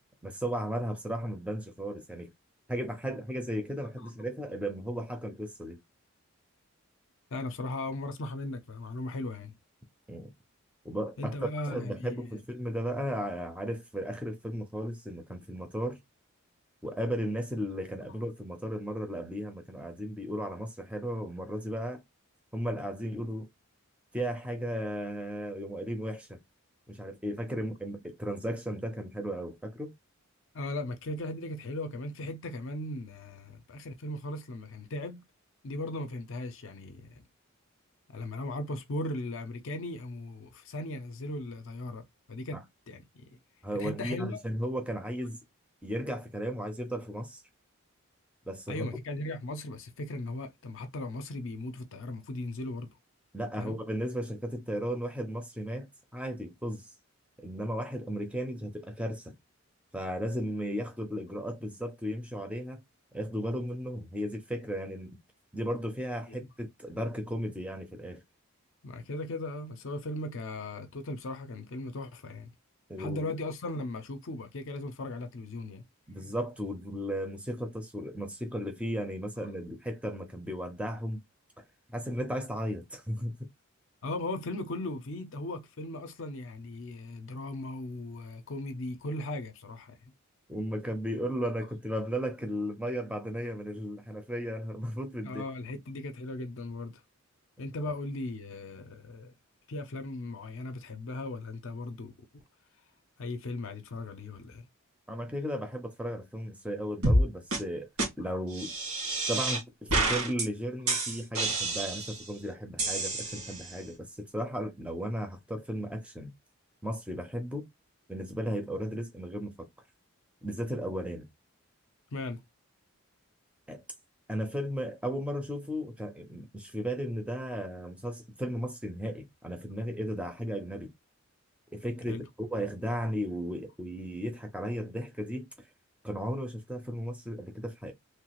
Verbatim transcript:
بس هو عملها بصراحه ما تبانش خالص يعني. حاجه حاجه حاجة زي كده ما حدش عارفها الا لما هو حكى القصه دي. لا انا بصراحه اول مره اسمعها منك، فمعلومه حلوه يعني. انت واكتر بقى مشهد بحبه في يعني. الفيلم ده بقى، ع- عارف في اخر الفيلم خالص انه كان في المطار، وقابل الناس اللي كان قابلهم في المطار المره اللي قبليها ما كانوا قاعدين بيقولوا على مصر حلوه، والمره دي بقى هم اللي قاعدين يقولوا فيها حاجه، يقوموا قايلين وحشه، مش عارف ايه. فاكر الم- الم- الترانزاكشن ده كان حلو قوي، فاكره؟ اه لا، ما كده كده الحته دي كانت حلوه، كمان في حته كمان آه في اخر الفيلم خالص لما كان تعب. دي برضه ما فهمتهاش يعني. آه، لما لقوا معاه الباسبور الامريكاني قاموا في ثانيه نزلوا الطياره، فدي كانت يعني كانت هو حته دي حلوه. علشان هو كان عايز يرجع في كلامه وعايز يفضل في مصر، بس ايوه، ما كده هو كده يرجع في مصر، بس الفكره ان هو طب ما حتى لو مصري بيموتوا في الطياره المفروض ينزلوا برضه. لا، هو فاهم. بالنسبه لشركات الطيران واحد مصري مات عادي طز، انما واحد امريكاني دي هتبقى كارثه، فلازم ياخدوا الاجراءات بالظبط ويمشوا عليها، ياخدوا بالهم منه. هي دي الفكره يعني، دي برضو فيها حته دارك كوميدي يعني في الاخر. مع كده كده اه بس هو فيلم كتوتال بصراحه كان فيلم تحفه يعني. لحد دلوقتي اصلا لما اشوفه بقى كده كده لازم اتفرج على التلفزيون يعني. وبالظبط، والموسيقى التصوير الموسيقى اللي فيه يعني، مثلا الحته لما كان بيودعهم، حاسس ان انت عايز تعيط. اه، ما هو الفيلم كله فيه، هو فيلم اصلا يعني دراما وكوميدي كل حاجه بصراحه يعني. وما كان بيقول له انا كنت بملى لك الميه المعدنيه من الحنفيه المفروض في اه، الدنيا. الحته دي كانت حلوه جدا برضه. انت بقى قول لي آه، في افلام معينه بتحبها ولا انت برضه اي فيلم عادي تتفرج عليه ولا ايه؟ انا كده كده بحب اتفرج على افلام مصريه اول باول، بس لو طبعا في كل جيرني في حاجه بحبها يعني، مثلا في الكوميدي بحب حاجه، في الاكشن بحب حاجه، بس بصراحه لو انا هختار فيلم اكشن مصري بحبه، بالنسبه لي هيبقى ولاد رزق من غير ما افكر، بالذات الاولاني. اشمعنى؟ انا فيلم اول مره اشوفه كان مش في بالي ان ده مسلسل فيلم مصري نهائي، انا في دماغي ايه ده ده حاجه اجنبي. فكره حلو. هو يخدعني و- ويضحك عليا الضحكه دي، كان عمري ما شفتها في فيلم مصري قبل كده في حياتي.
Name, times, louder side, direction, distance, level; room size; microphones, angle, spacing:
voice 1, 0.2-2.3 2.7-5.8 10.1-10.3 10.8-16.0 16.8-22.0 22.5-23.5 24.1-26.4 26.9-29.9 42.5-42.6 43.6-45.4 45.8-47.4 48.4-48.9 53.3-56.9 57.4-59.4 59.9-62.8 63.1-65.2 65.5-68.2 72.9-73.3 76.1-81.2 81.6-81.7 81.9-83.4 90.5-95.4 105.1-107.9 108.2-108.7 109.3-116.3 116.8-117.6 118.1-119.7 120.4-121.3 123.7-123.8 124.3-130.9 131.7-135.7 136.0-137.9, equal, 5° right, 0.5 m, -35 dB
voice 2, 7.3-9.5 11.2-12.4 30.5-35.2 35.6-37.2 38.1-43.4 43.8-44.4 48.7-52.9 53.6-53.8 66.3-66.4 68.8-72.5 73.0-75.8 84.0-90.1 95.2-97.0 97.6-99.3 99.7-102.4 103.2-104.7 122.1-122.4 132.1-132.2, left 2 dB, 60° left, 0.5 m, -37 dB
sound 1, 107.0-107.2 107.5-107.6 108.0-108.1 108.5-109.6 109.9-110.5 110.9-112.3 112.8-113.7, right 2 dB, 80° right, 1.7 m, -28 dB
3.2 x 2.3 x 2.9 m
head